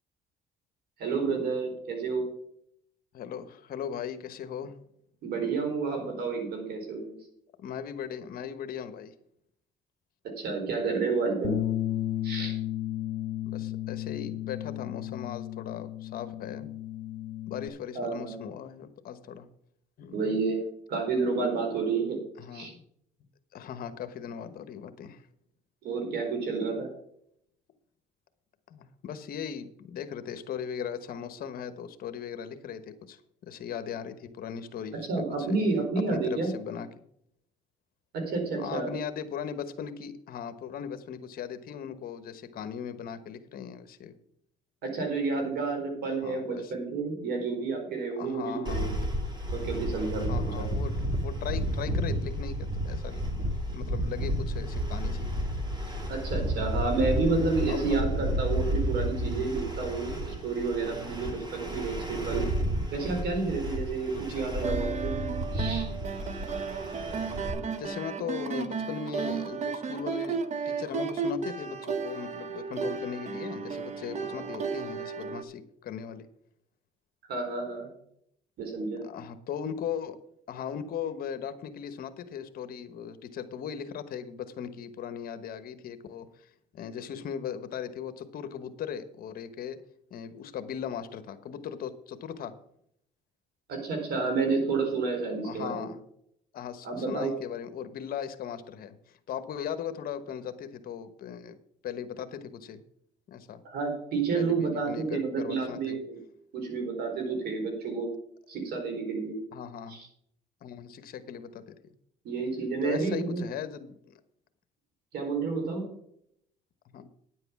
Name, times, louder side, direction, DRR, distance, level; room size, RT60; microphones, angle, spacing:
voice 1, 1.0-2.3 5.2-7.1 10.2-11.6 12.2-12.5 17.9-18.4 20.1-20.6 20.9-22.2 22.5-22.7 25.8-26.9 35.1-36.5 38.1-38.9 44.8-49.0 49.5-50.7 56.1-62.5 62.9-65.1 65.5-65.9 77.3-77.9 78.6-79.0 93.7-95.9 96.8-97.3 103.6-106.2 106.5-108.1 108.5-109.3 109.9-110.1 112.2-113.4 115.1-115.9, right 4 dB, 70° right, 3 dB, 4.4 m, -30 dB
voice 2, 3.1-4.7 7.6-9.1 13.4-16.7 17.5-19.5 20.0-20.2 22.4-22.8 23.5-25.3 28.7-33.2 33.5-35.1 35.5-35.6 36.1-36.9 38.6-44.1 46.2-46.7 48.2-49.0 49.5-49.7 50.3-50.9 51.2-52.6 52.8-53.3 53.7-55.3 57.7-58.1 64.1-64.5 67.8-76.3 79.0-80.2 80.5-89.8 90.1-92.5 95.4-96.0 96.5-101.6 101.8-102.8 103.3-103.6 104.3-106.0 109.5-110.0 110.6-111.8 112.8-114.1 116.9-117.1, left 8 dB, 60° left, 11 dB, 1.1 m, -38 dB
Bass guitar, 11.4-17.7, left 13 dB, 85° left, 0.9 m, -33 dB
sound 1, 48.6-67.5, equal, 25° right, 2.7 m, -32 dB
sound 2, 64.6-75.4, right 5 dB, 45° right, 1.0 m, -34 dB
10.0 x 7.9 x 5.9 m, 0.71 s
cardioid pair, 110°, 17 cm